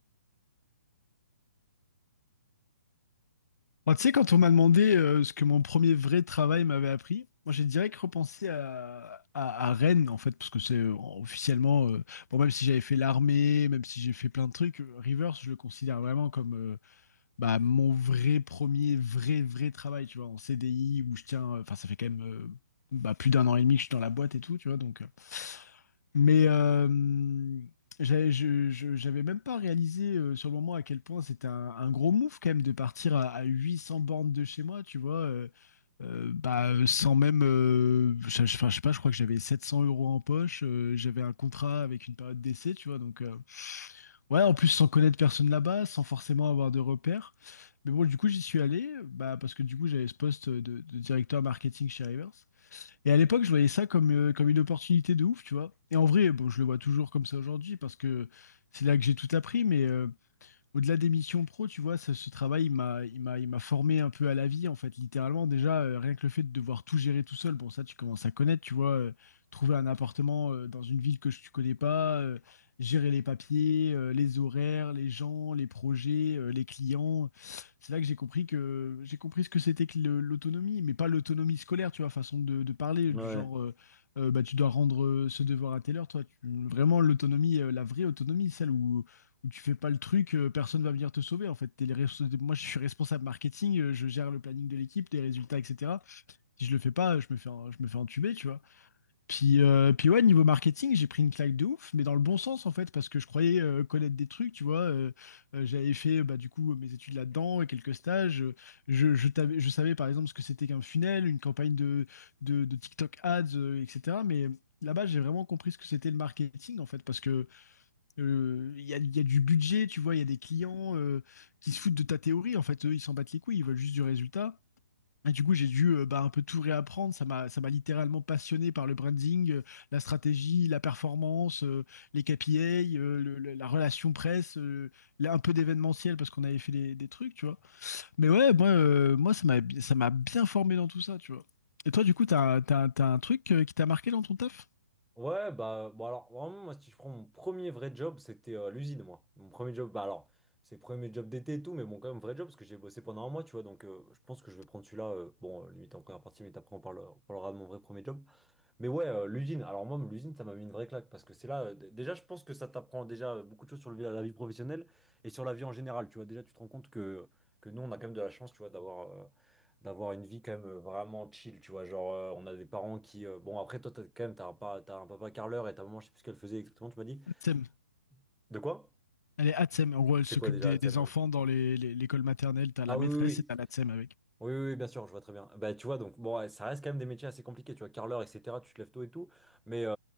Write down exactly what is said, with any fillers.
Moi, tu sais, quand on m'a demandé euh, ce que mon premier vrai travail m'avait appris, moi j'ai direct repensé à, à, à Rennes, en fait, parce que c'est euh, officiellement, euh, bon, même si j'avais fait l'armée, même si j'ai fait plein de trucs, euh, Rivers, je le considère vraiment comme euh, bah, mon vrai premier, vrai, vrai travail, tu vois, en C D I, où je tiens, euh, enfin, ça fait quand même euh, bah, plus d'un an et demi que je suis dans la boîte et tout, tu vois, donc. euh, Mais euh, j'avais je- je- j'avais même pas réalisé euh, sur le moment à quel point c'était un, un gros move quand même de partir à, à huit cents bornes de chez moi, tu vois, euh, euh, bah, sans même, euh, je, je- enfin, je sais pas, je crois que j'avais sept cents euros en poche, euh, j'avais un contrat avec une période d'essai, tu vois, donc euh, ouais, en plus sans connaître personne là-bas, sans forcément avoir de repères. Mais bon, du coup, j'y suis allé, bah, parce que du coup, j'avais ce poste de, de directeur marketing chez Rivers. Et à l'époque, je voyais ça comme, euh, comme une opportunité de ouf, tu vois. Et en vrai, bon, je le vois toujours comme ça aujourd'hui parce que c'est là que j'ai tout appris. Mais euh, au-delà des missions pro, tu vois, ce, ce travail, il m'a, il m'a, il m'a formé un peu à la vie, en fait, littéralement. Déjà, euh, rien que le fait de devoir tout gérer tout seul, bon, ça, tu commences à connaître, tu vois. euh, trouver un appartement euh, dans une ville que je ne connais pas, euh, gérer les papiers, euh, les horaires, les gens, les projets, euh, les clients. C'est là que j'ai compris que j'ai compris ce que c'était que le- l'autonomie, mais pas l'autonomie scolaire, tu vois, façon de, de parler, du Ouais. genre, euh, euh, bah, tu dois rendre euh, ce devoir à telle heure, toi. Tu- vraiment, l'autonomie, euh, la vraie autonomie, celle où, où tu fais pas le truc, euh, personne va venir te sauver, en fait. T'es les res- Moi, je suis responsable marketing, euh, je gère le planning de l'équipe, des résultats, et cetera. Si je le fais pas, je me fais, en- je me fais entuber, tu vois. Puis, euh, puis ouais, niveau marketing, j'ai pris une claque de ouf, mais dans le bon sens en fait, parce que je croyais euh, connaître des trucs, tu vois. euh, euh, j'avais fait bah, du coup mes études là-dedans et quelques stages. euh, Je, je, t'avais- je savais par exemple ce que c'était qu'un funnel, une campagne de, de, de TikTok ads, euh, et cetera. Mais là-bas, j'ai vraiment compris ce que c'était le marketing en fait, parce que euh, il y a, il y a du budget, tu vois, il y a des clients euh, qui se foutent de ta théorie. En fait, eux, ils s'en battent les couilles, ils veulent juste du résultat. Et du coup, j'ai dû euh, bah, un peu tout réapprendre. Ça m'a, ça m'a littéralement passionné par le branding, euh, la stratégie, la performance, euh, les K P I, euh, le- le- la relation presse, euh, là, un peu d'événementiel parce qu'on avait fait des, des trucs, tu vois. Mais ouais, moi, euh, moi ça m'a, ça m'a bien formé dans tout ça, tu vois. Et toi, du coup, t'as, t'as, t'as un truc euh, qui t'a marqué dans ton taf? Ouais, bah, bon, alors, vraiment, moi, si je prends mon premier vrai job, c'était euh, l'usine, moi. Mon premier job, bah, alors, c'est le premier job d'été et tout, mais bon, quand même, vrai job, parce que j'ai bossé pendant un mois, tu vois, donc euh, je pense que je vais prendre celui-là, euh, bon, euh, limite en première partie, mais après, on parle, on parlera de mon vrai premier job. Mais ouais, euh, l'usine, alors moi, l'usine, ça m'a mis une vraie claque, parce que c'est là, euh, d- déjà, je pense que ça t'apprend déjà euh, beaucoup de choses sur le- la vie professionnelle et sur la vie en général, tu vois, déjà, tu te rends compte que, que nous, on a quand même de la chance, tu vois, d'avoir. euh, d'avoir une vie quand même euh, vraiment chill, tu vois. Genre, euh, on a des parents qui. euh, Bon, après, toi, t'as, quand même, t'as un, pa- t'as un papa carleur et ta maman, je sais plus ce qu'elle faisait exactement, tu m'as dit. Atsem. De quoi? Elle est Atsem. En gros, elle C'est quoi s'occupe déjà, des, des Atsem? enfants dans les, les- l'école maternelle. T'as la Ah oui, oui, maîtresse et oui. t'as l'Atsem avec. Oui, oui, oui, bien sûr, je vois très bien. Bah, tu vois, donc, bon, ouais, ça reste quand même des métiers assez compliqués, tu vois. Carleur, et cetera, tu te lèves tôt et tout.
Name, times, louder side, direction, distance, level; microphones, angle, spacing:
voice 1, 3.9-16.8 17.4-22.6 22.9-25.7 26.1-27.7 28.0-35.5 36.0-52.3 52.7-60.1 60.4-60.5 60.7-69.1 69.5-72.4 72.8-83.7 84.2-89.1 89.4-96.2 96.6-98.6 99.3-117.6 118.2-124.6 125.2-134.9 135.2-141.4 141.9-144.6 177.4-177.7 179.4-184.1, left 7 dB, 75° left, 0.5 m, -29 dB
voice 2, 83.1-83.5 145.2-150.3 150.7-158.5 158.8-164.9 165.2-167.3 167.6-177.3 178.5-178.9 180.3-181.1 182.9-183.5 184.4-190.0, right 1 dB, ahead, 0.6 m, -40 dB
hypercardioid pair, 170°, 9 cm